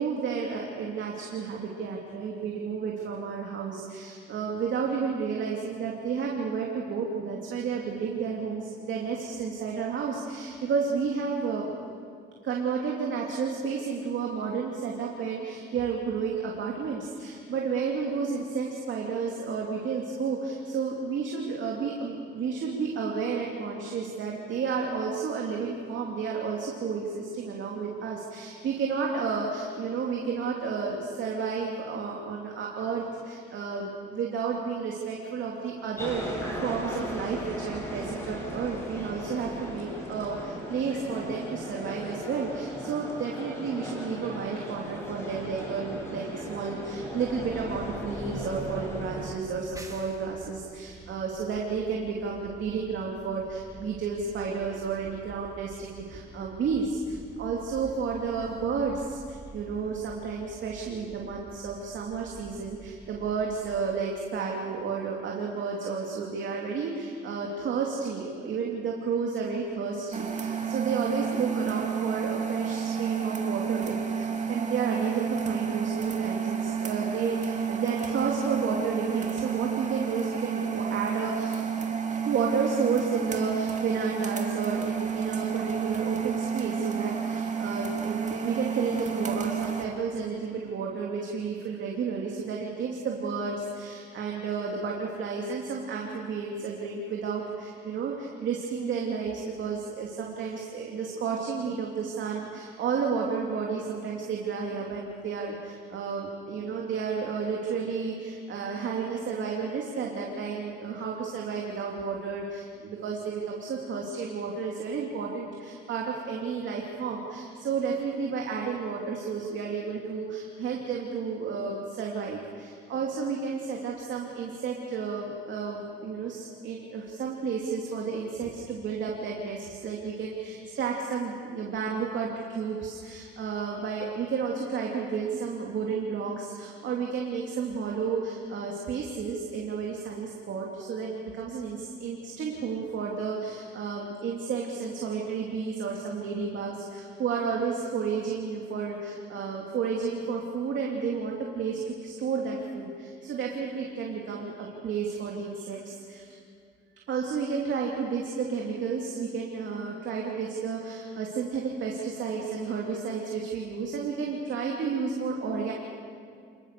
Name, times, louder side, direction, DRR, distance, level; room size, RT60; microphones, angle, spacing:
voice 1, 0.0-11.7 12.4-81.6 82.2-156.4 157.1-165.7, right 5 dB, 70° right, -1 dB, 2.9 m, -32 dB
sound 1, 36.0-49.3, equal, 15° left, 7.2 m, -37 dB
sound 2, 45.0-63.9, right 2 dB, 15° right, 3.1 m, -49 dB
sound 3, 70.1-89.9, right 6 dB, 35° right, 2.5 m, -30 dB
27.5 x 21.0 x 6.8 m, 2.2 s
cardioid pair, 90°, 20 cm